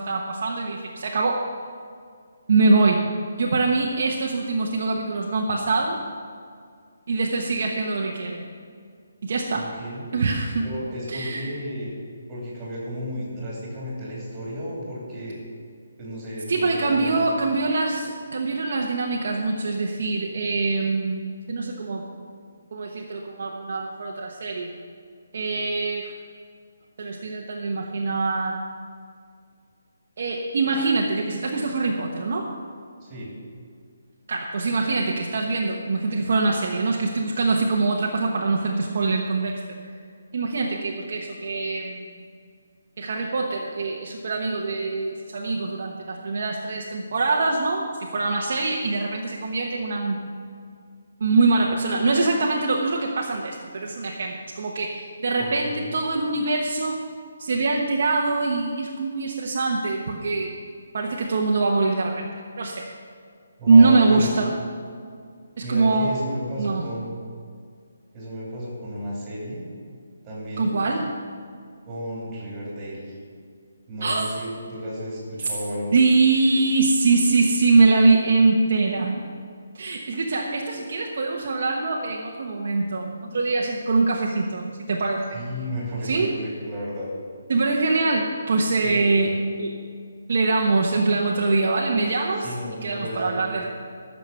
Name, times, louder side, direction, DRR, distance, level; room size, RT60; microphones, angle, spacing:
voice 1, 0.0-1.4 2.5-3.0 3.3-6.0 7.1-8.5 9.2-9.7 10.1-10.7 11.1-11.5 16.5-22.1 22.7-24.7 25.3-26.2 27.0-28.6 30.2-32.5 34.3-39.6 40.3-42.2 43.0-50.2 51.2-57.0 57.4-60.5 60.9-62.3 62.6-62.8 63.7-64.5 65.6-66.1 66.6-66.8 70.6-71.1 74.0-74.3 75.9-79.2 79.7-85.4 86.0-86.3 87.5-89.7 90.3-92.5 92.8-93.7, right 3 dB, 45° right, -1 dB, 1.0 m, -23 dB
voice 2, 9.5-10.1 10.6-11.9 12.3-15.4 16.0-17.1 33.0-33.3 55.4-56.0 63.6-64.2 65.6-67.1 68.1-69.6 70.2-70.7 71.9-73.1 73.9-76.0 85.3-87.1 88.8-89.3 92.4-93.7, equal, 10° right, -6 dB, 3.0 m, -33 dB
13.5 x 6.6 x 6.9 m, 2.1 s
hypercardioid pair, 175°, 0 cm